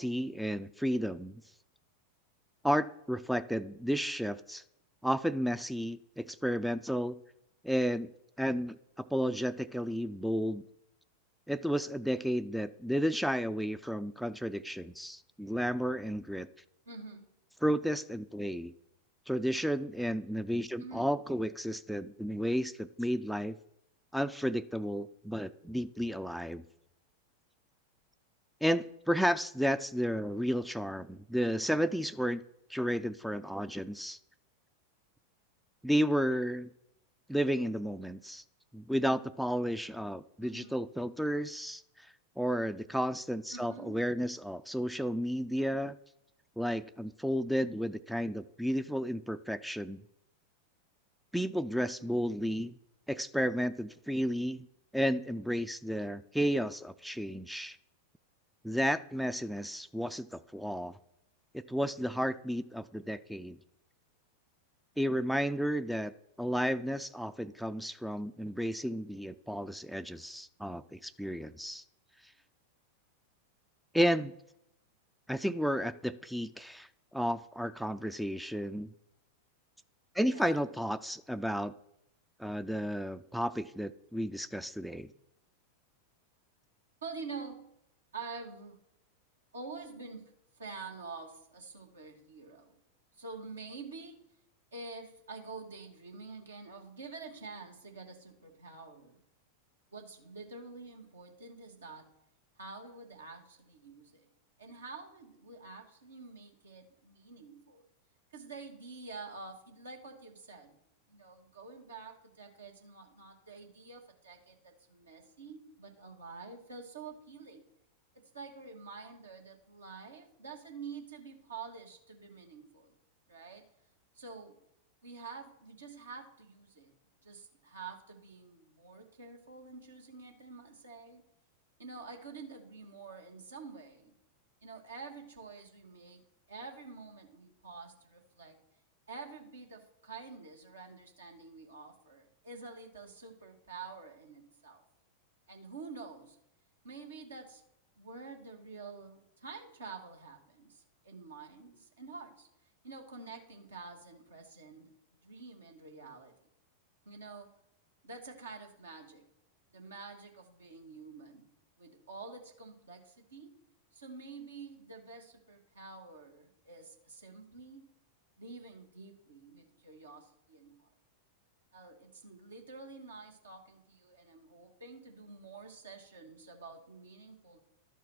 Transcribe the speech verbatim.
safety, and freedom. Art reflected this shift, often messy, experimental, and, and apologetically bold. It was a decade that didn't shy away from contradictions, glamour and grit, Mhm. protest and play, tradition and innovation Mhm. all coexisted in ways that made life unpredictable but deeply alive. And perhaps that's the real charm. The seventies weren't curated for an audience, they were living in the moments without the polish of digital filters or the constant self Mhm. awareness of social media, like unfolded with the kind of beautiful imperfection. People dressed boldly, experimented freely, and embraced the chaos of change. That messiness wasn't a flaw, it was the heartbeat of the decade, a reminder that aliveness often comes from embracing the polished edges of experience. And I think we're at the peak of our conversation. Any final Yeah. thoughts about uh, the topic that we discussed today? Well, you know, I've always been f- fan of a superhero. So maybe if I go daydreaming again of given a chance to get a superpower, what's literally important is that how we would actually use it and how we we actually make it meaningful. Because the idea of like what you've said, you know, going back to decades and whatnot, the idea of a decade that's messy but alive feels so appealing. It's like a reminder that life doesn't need to be polished to be meaningful, right? So we have we just have to use it, just have to be more careful in choosing it, I must say. You know, I couldn't agree more in some way. You know, every choice we make, every moment we pause to reflect, every bit of kindness or understanding we offer is a little superpower in itself. And who knows, maybe that's where the real time travel happens, in minds and hearts, you know, connecting past and present, dream and reality. You know, that's a kind of magic, the magic of being human with all its complexity. So maybe the best superpower is simply living deeply with curiosity and heart. Uh, it's literally nice talking to you, and I'm hoping to do more sessions about meaningful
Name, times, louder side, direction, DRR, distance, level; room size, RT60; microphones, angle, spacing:
voice 1, 0.0-1.4 2.6-4.6 5.0-7.2 7.6-8.1 8.4-10.6 11.5-16.5 17.6-18.7 19.3-23.6 24.1-26.6 28.6-32.4 32.7-34.2 35.8-36.7 37.3-38.4 38.7-42.1 42.4-46.0 46.6-50.0 51.3-52.8 53.1-54.7 54.9-57.8 58.6-61.0 61.5-63.6 65.0-66.1 66.4-71.8 73.9-74.3 75.3-76.9 77.1-78.9 80.1-81.7 82.4-85.1, equal, ahead, 13 dB, 0.4 m, -32 dB
voice 2, 16.8-17.4 20.8-21.2 40.4-40.7 43.5-44.0 52.0-52.2 80.3-80.6 87.0-87.7 88.1-88.8 89.5-92.8 93.1-94.2 94.7-99.2 99.9-102.1 102.6-104.3 104.6-107.9 108.3-110.8 111.1-117.7 118.1-122.9 123.3-123.7 124.1-124.6 125.0-126.9 127.2-131.2 131.8-134.1 134.6-136.2 136.5-138.6 139.1-144.8 145.5-146.4 146.8-147.6 148.0-152.5 152.8-154.9 155.2-156.3 157.0-157.5 158.0-159.2 159.7-161.4 161.8-163.6 163.9-167.9 168.4-170.9 171.7-177.6, right 4 dB, 70° right, 2 dB, 1.7 m, -48 dB
12.0 x 4.6 x 6.2 m, 0.80 s
figure-of-eight pair, 90°, 0 cm